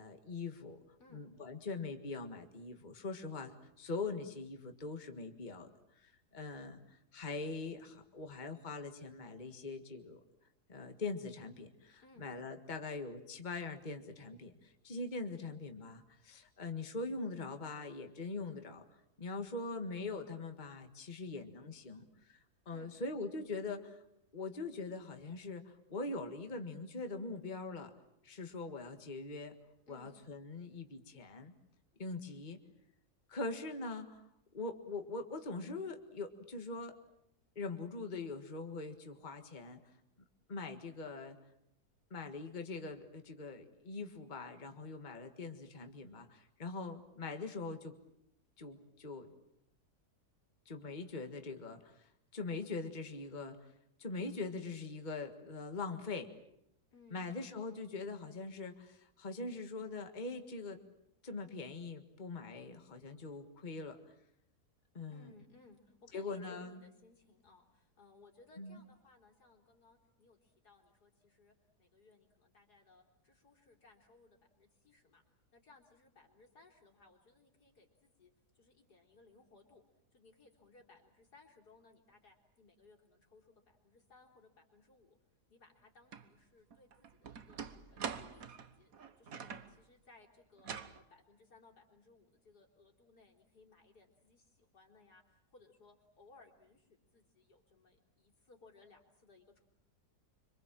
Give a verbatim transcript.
呃，衣服，嗯，嗯，完全没必要买的衣服。说实话，所有那些衣服都是没必要的。呃，还还我还花了钱买了一些这个呃电子产品，嗯，买了大概有七八样儿电子产品。这些电子产品吧，呃，你说用得着吧，也真用得着；你要说没有它们吧，其实也能行。嗯，嗯，所以我就觉得，我就觉得好像是我有了一个明确的目标儿了，是说我要节约，我要嗯，存一笔钱应急。可是呢，我我我我总是有，就说忍不住的，有时候会去花钱买这个，买了一个这个呃这个衣服吧，然后又买了电子产品吧，然后买的时候就就就就没觉得这个，就没觉得这是一个，就没觉得这是一个呃浪费。嗯，买的时候就觉得好像是，好像是说的，哎，这个这么便宜，不买好像就亏了。嗯，嗯嗯，我可结果以理解你的呢，心情啊，嗯，我觉得这样的话呢，像刚刚你有提到，你说其实每个月你可能大概的支出是占收入的百分之七十嘛，那这样其实百分之三十的话，我觉得你可以给自己就是一点一个灵活度，就你可以从这百分之三十中呢，你大概你每个月可能抽出个百分之三或者百分之五，你把它当成是对自己的一个呃奖励奖金，就是其实在这个呃百分之三到百分之五的这个额度内，你可以买一点自己喜欢的呀，或者说偶尔允许自己有这么一次或者两次的一个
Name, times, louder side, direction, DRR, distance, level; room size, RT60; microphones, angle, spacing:
voice 1, 0.0-0.8 1.1-10.2 10.7-18.8 19.2-24.0 24.3-27.9 28.2-29.6 29.9-31.5 32.0-32.6 33.3-34.2 34.5-37.0 37.6-39.8 40.5-41.4 42.1-48.0 48.6-49.3 50.7-53.7 54.0-56.3 57.1-60.8 61.2-64.0 65.0-65.3 66.1-66.8 68.6-68.8, left 3 dB, 30° left, 6 dB, 1.8 m, -42 dB
voice 2, 1.0-1.3 12.0-12.3 22.7-23.0 29.9-30.2 56.9-57.3 65.1-75.2 75.5-79.8 80.1-85.2 85.5-87.6 87.9-99.6, left 3 dB, 80° left, 1 dB, 4.3 m, -63 dB
sound 1, 86.1-86.2 86.7-89.8 90.6-91.0, right 6 dB, 60° right, 1.7 m, -45 dB
26.0 x 26.0 x 7.5 m, 0.79 s
omnidirectional pair, 1.7 m